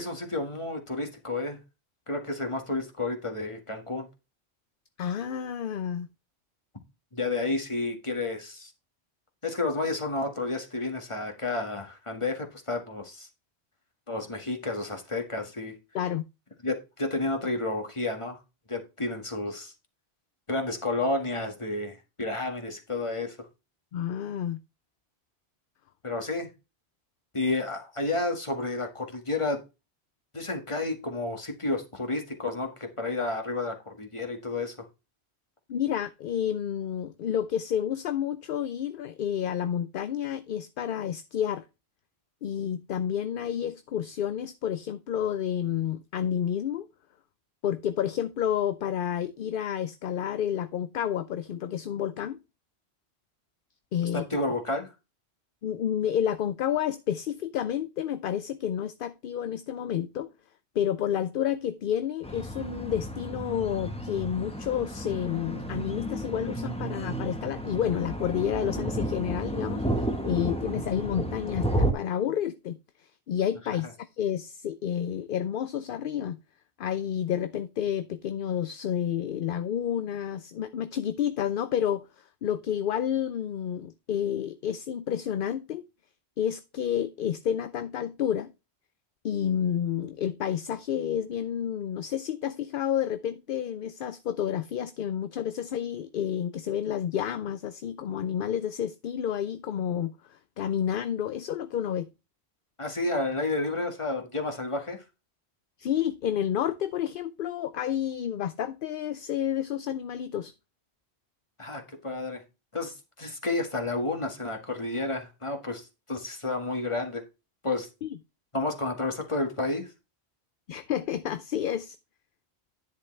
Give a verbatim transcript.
Es un sitio muy turístico, ¿eh? Creo que es el más turístico ahorita de Cancún. Ah, Ya de ahí, si quieres. Es que los mayas son otros, ya si te vienes acá a D F, pues están los, los mexicas, los aztecas, y claro. ya, ya tenían otra ideología, ¿no? Ya tienen sus grandes colonias de pirámides y todo eso. Ah, Pero sí, y a- allá sobre la cordillera, dicen que hay como sitios turísticos, ¿no? Que para ir arriba de la cordillera y todo eso. mira, em, lo que se usa mucho ir eh, a la montaña es para esquiar y también hay excursiones, por ejemplo, de mm, andinismo, porque, por ejemplo, para ir a escalar el Aconcagua, por ejemplo, que es un volcán, ¿Está eh, activo el volcán? Mm, El Aconcagua específicamente me parece que no está activo en este momento, pero por la altura que tiene es un destino que muchos eh, alpinistas igual usan para, para escalar. Y bueno, la cordillera de los Andes en general, digamos, eh, tienes ahí montañas para aburrirte y hay paisajes eh, hermosos arriba. Hay de repente pequeños eh, lagunas, ma- más chiquititas, ¿no? Pero lo que igual mm, eh, es impresionante es que estén a tanta altura y mm, el paisaje es bien, no sé si te has fijado de repente en esas fotografías que muchas veces hay eh, en que se ven las llamas, así como animales de ese estilo ahí como caminando, eso es lo que uno ve. Ah, sí, al aire libre, o sea, llamas salvajes. Sí, en el norte, por ejemplo, hay bastantes eh, de esos animalitos. Ah, qué padre. Entonces, es que hay hasta lagunas en la cordillera. No, pues entonces sí está muy grande. Pues Sí. vamos con atravesar todo el país. Así es.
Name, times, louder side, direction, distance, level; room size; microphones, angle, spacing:
voice 1, 0.0-1.6 2.1-4.1 7.1-8.7 9.4-13.3 14.1-15.7 16.6-18.4 18.7-19.7 20.5-23.5 26.0-26.5 27.3-29.6 30.3-34.8 54.1-54.9 102.8-105.0 111.6-112.4 112.7-117.2 117.6-117.9 118.5-119.9, left 2 dB, 30° left, 1.8 m, -31 dB
voice 2, 5.0-6.1 15.9-16.3 23.9-24.6 35.7-41.6 42.4-46.9 47.6-52.4 53.9-54.2 55.6-60.3 60.8-72.8 73.3-76.4 76.8-85.8 86.4-88.5 89.2-102.1 105.8-110.5 118.0-118.2 120.7-122.0, left 9 dB, 60° left, 0.7 m, -30 dB
sound 1, 62.2-71.9, right 1 dB, 5° left, 1.2 m, -32 dB
10.5 x 6.7 x 3.2 m
omnidirectional pair, 1.1 m